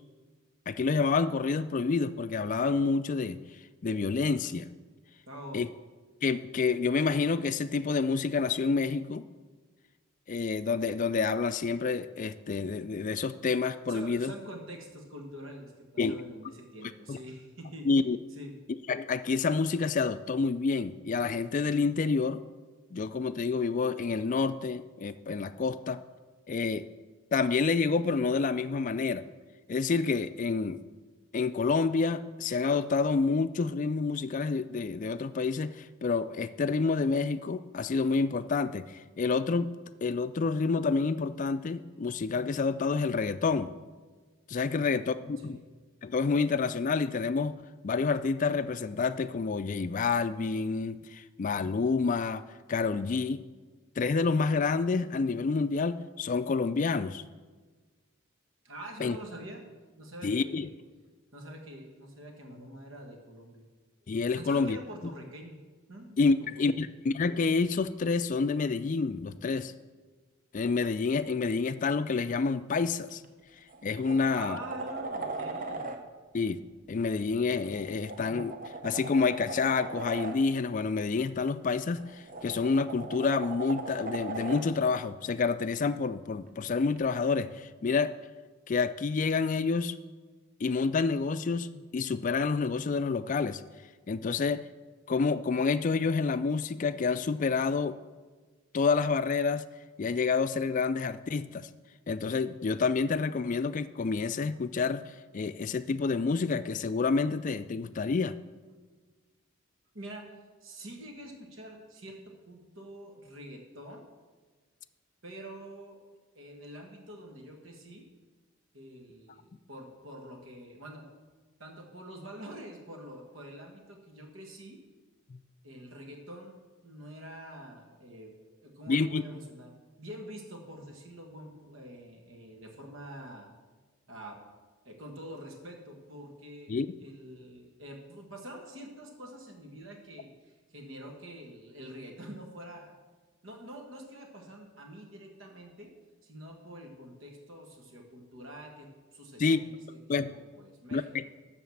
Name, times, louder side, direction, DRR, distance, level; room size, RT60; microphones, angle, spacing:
voice 1, 0.7-3.4 3.8-4.7 5.5-5.7 6.2-9.3 10.3-14.3 16.0-16.2 17.1-17.2 17.8-18.2 18.9-22.4 22.9-26.0 26.5-26.9 27.3-29.3 29.7-30.8 31.3-39.7 40.0-43.7 44.5-45.6 46.0-47.6 47.8-52.4 52.7-53.4 54.0-57.2 59.0-59.2 60.2-60.7 64.1-64.8 66.2-69.7 70.5-73.2 73.8-74.6 76.3-76.6 76.9-78.6 78.8-88.1 88.7-90.0 90.6-93.6 94.1-94.6 95.1-98.0 98.7-99.6 100.0-101.7 102.1-108.4 125.3-125.4 128.9-129.2 136.7-137.0 149.4-149.6 150.1-150.3 150.9-151.2, left 4 dB, 40° left, 12 dB, 0.3 m, -28 dB
voice 2, 5.3-5.6 13.9-15.7 16.1-17.9 18.3-18.5 44.7-45.7 58.6-59.6 60.0-60.7 61.3-63.6 64.3-65.6 65.9-66.8 74.3-75.9 109.9-110.3 110.6-114.1 115.2-116.0 116.3-118.1 118.7-121.0 121.6-124.8 125.6-126.5 126.8-133.5 134.1-134.4 134.8-142.9 143.4-145.9 146.2-151.1, equal, 70° right, 2 dB, 1.7 m, -46 dB
sound 1, 73.1-73.3 73.7-76.0 77.6-80.4 81.9-84.7 87.0-87.1, right 3 dB, 40° right, 0.8 m, -38 dB
12.5 x 4.1 x 7.1 m, 1.4 s
head